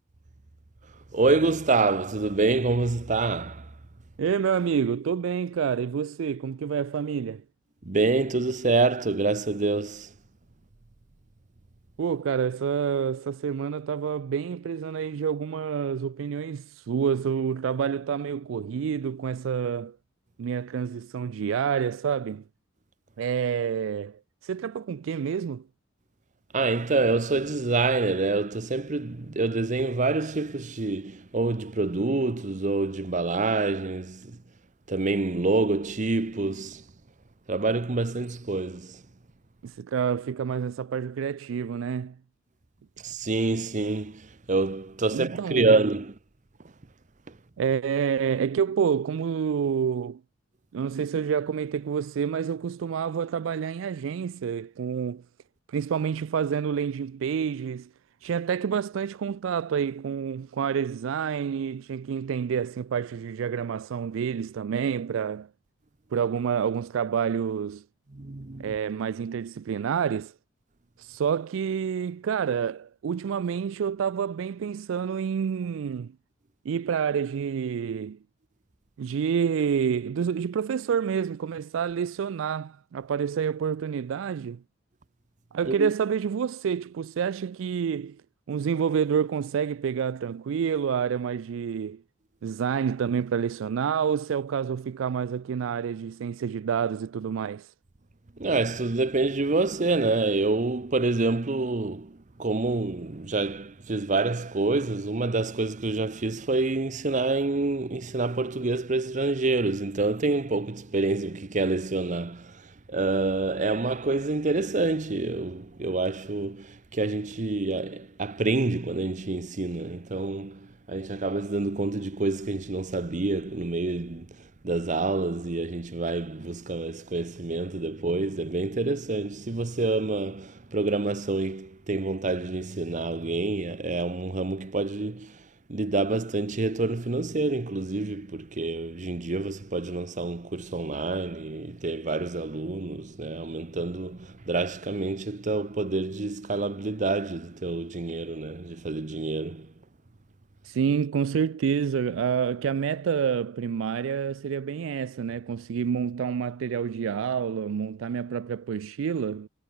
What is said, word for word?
Oi, Gustavo, tudo bem? Como você está? Ei, meu amigo, tô bem, cara. E você, como que vai a família? Bem, tudo certo, graças a Deus. Pô, cara, essa, essa semana eu tava bem precisando aí de algumas opiniões suas. O trabalho tá meio corrido com essa minha transição diária, sabe? É... Você trampa com o quê mesmo? Ah, então, eu sou designer, né? Eu tô sempre, eu desenho vários tipos de, ou de produtos, ou de embalagens, também logotipos. Trabalho com bastantes coisas. Você tá- fica mais nessa parte do criativo, né? Sim, sim. Eu tô sempre Então, criando. É, é que eu, pô, como eu não sei se eu já comentei com você, mas eu costumava trabalhar em agência, com principalmente fazendo landing pages. Tinha até que bastante contato aí com, com a área de design, tinha que entender assim parte de diagramação deles também, para por alguma, alguns trabalhos é, mais interdisciplinares. Só que, cara, ultimamente eu tava bem pensando em ir para a área de de, do- de professor mesmo, começar a lecionar, aparecer aí a oportunidade. Aí eu queria saber de você, tipo, você acha que um desenvolvedor consegue pegar tranquilo a área mais de design também para lecionar, ou se é o caso eu ficar mais aqui na área de ciência de dados e tudo mais? Ah, isso tudo depende de você, né? Eu, por exemplo, como já fiz várias coisas, uma das coisas que eu já fiz foi ensinar em, ensinar português para estrangeiros. Então eu tenho um pouco de experiência no que que é lecionar. Ah, é uma coisa interessante. Eu, eu acho que a gente a- aprende quando a gente ensina. Então a gente acaba se dando conta de coisas que a gente não sabia no meio das aulas e a gente vai buscar esse conhecimento depois. É bem interessante. Se você ama programação e tem vontade de ensinar alguém, é é um ramo que pode lhe dar bastante retorno financeiro, inclusive, porque hoje em dia você pode lançar um curso online e ter vários alunos, né, aumentando drasticamente o teu poder de escalabilidade do teu dinheiro, né, de fazer dinheiro. Sim, com certeza. A, que a meta primária seria bem essa, né? Conseguir montar um material de aula, montar minha própria apostila.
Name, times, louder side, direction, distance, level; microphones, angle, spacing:
voice 1, 1.1-3.7 7.8-10.1 26.5-34.4 34.9-36.8 37.5-39.0 43.0-46.1 68.1-68.8 85.6-85.9 98.4-112.6 112.9-124.3 124.6-135.4 135.7-149.7, right 3 dB, 40° right, 0.8 m, -27 dB
voice 2, 4.2-7.4 12.0-20.0 20.4-22.4 23.2-25.6 39.6-42.2 45.1-45.7 47.6-50.2 50.7-55.2 55.7-57.9 58.2-65.5 66.1-67.8 68.6-70.3 71.0-76.1 76.6-78.2 79.0-84.6 85.5-88.2 88.5-92.0 92.4-97.7 150.6-159.5, right 7 dB, 80° right, 0.4 m, -28 dB
head